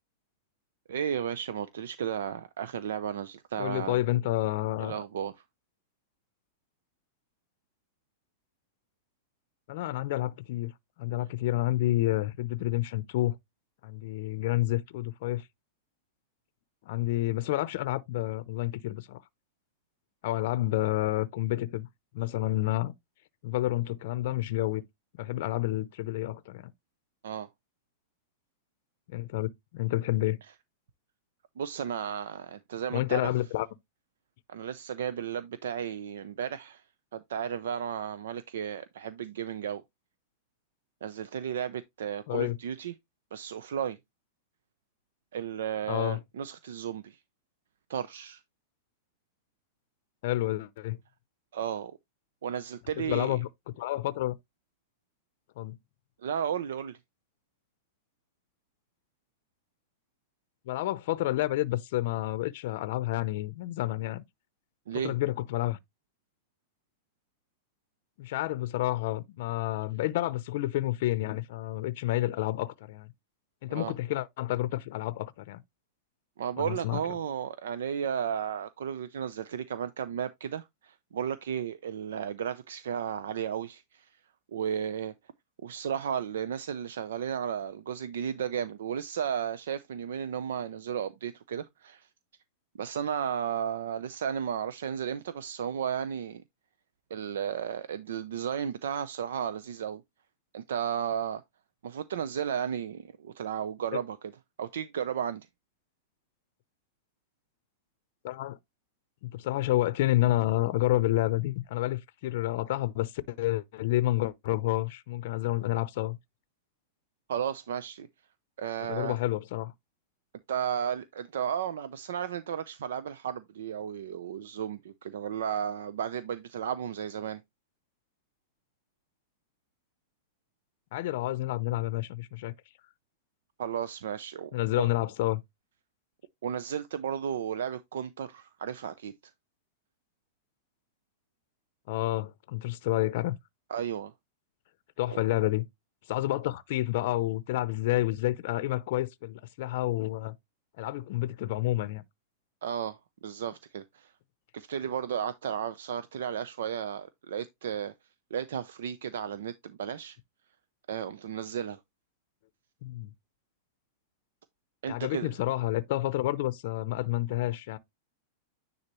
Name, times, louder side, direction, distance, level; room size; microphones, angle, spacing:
voice 1, 0.9-4.0 4.8-5.3 27.2-27.5 31.6-33.3 34.5-36.8 37.1-39.8 41.0-42.9 43.3-44.0 45.3-47.2 47.9-48.4 51.5-51.9 52.4-53.4 56.2-57.0 64.9-65.1 73.7-73.9 76.4-84.1 84.5-85.1 85.6-92.1 92.8-96.4 97.1-100.0 100.5-101.4 101.8-104.2 104.6-105.5 117.3-118.1 118.6-119.2 120.5-127.4 133.6-134.9 136.4-139.1 143.7-144.1 145.1-145.2 152.6-153.0 153.2-154.1 154.5-157.9 158.3-160.2 160.9-161.8 164.8-165.3, right 8 dB, 85° right, 0.7 m, -34 dB
voice 2, 3.6-5.0 9.7-10.7 11.0-13.4 13.8-15.5 16.8-19.2 20.2-21.9 22.1-22.9 23.4-24.8 25.2-26.7 29.1-30.4 32.9-33.7 42.3-42.6 45.9-46.2 50.2-51.0 53.0-53.5 53.8-54.3 55.6-55.8 60.7-64.2 64.9-65.8 68.2-73.1 73.6-75.6 76.6-77.0 103.9-104.0 108.2-108.6 109.2-116.2 118.9-119.7 130.9-132.5 134.5-135.4 141.9-143.4 145.0-145.7 146.1-150.3 150.8-152.0 162.8-163.1 164.9-167.8, left 16 dB, 55° left, 0.6 m, -29 dB
9.8 x 4.1 x 3.1 m
supercardioid pair, 160°, 0 cm